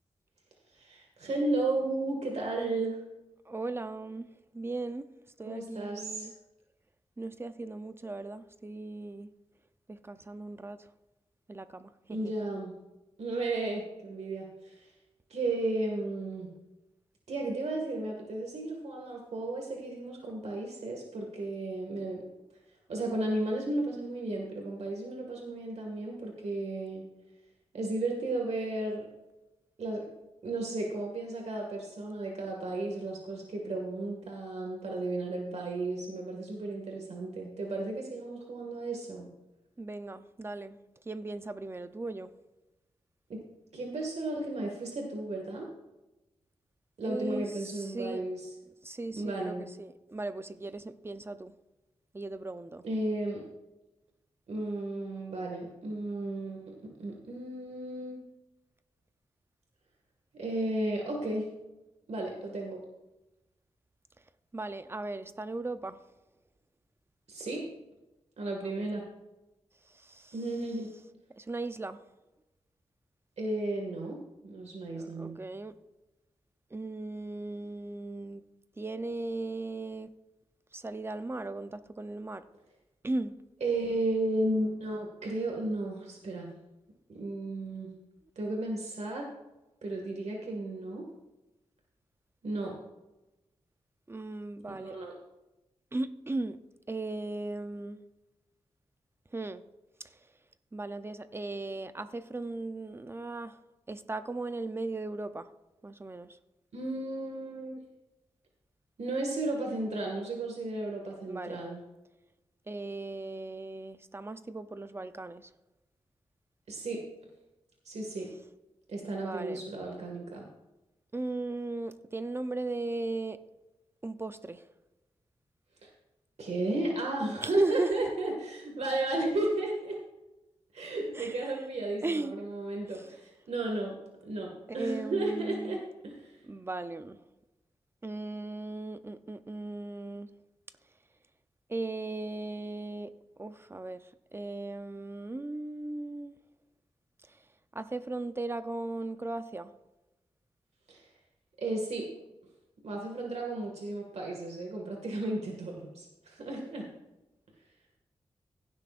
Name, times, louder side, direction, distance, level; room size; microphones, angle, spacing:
voice 1, 0.7-3.0 5.4-6.3 12.1-12.7 13.2-14.9 15.3-16.5 17.3-22.2 22.9-27.1 27.7-29.1 29.8-30.1 30.4-39.3 43.3-43.4 43.7-45.7 47.0-48.5 49.1-49.6 52.8-53.5 54.5-56.7 57.0-58.2 60.3-61.5 62.1-62.8 67.3-67.6 68.4-69.0 70.3-70.9 73.4-75.4 83.6-86.5 87.1-87.9 88.4-89.3 89.8-91.1 92.4-92.8 94.7-95.1 106.7-107.8 109.0-111.8 116.7-117.0 117.9-118.3 118.9-120.5 125.8-125.9 126.4-130.0 130.7-134.0 134.2-136.4 150.9-151.1 151.6-152.1 152.8-156.9, right 2 dB, 80° right, 2.0 m, -34 dB
voice 2, 3.5-5.1 5.4-6.3 7.2-9.3 9.9-10.9 11.5-12.2 39.8-40.8 41.0-42.3 47.0-48.2 48.8-51.5 52.1-52.8 64.5-66.0 68.6-68.9 69.9-70.3 71.3-72.0 75.0-75.7 76.7-78.4 78.8-80.1 80.7-82.4 83.0-83.4 94.1-95.0 95.9-96.6 96.9-98.0 99.3-99.6 100.0-100.2 100.7-103.6 103.9-105.5 105.8-106.4 111.3-111.6 112.7-115.5 119.0-119.6 121.1-123.4 124.0-124.7 127.4-127.9 131.1-131.4 132.0-132.3 132.9-133.1 134.8-135.8 136.4-137.2 138.0-140.3 141.7-143.1 143.4-146.4 147.3-147.4 147.7-149.7, right 2 dB, 20° right, 0.6 m, -37 dB
16.5 x 11.5 x 2.5 m
wide cardioid pair, 120°, 11 cm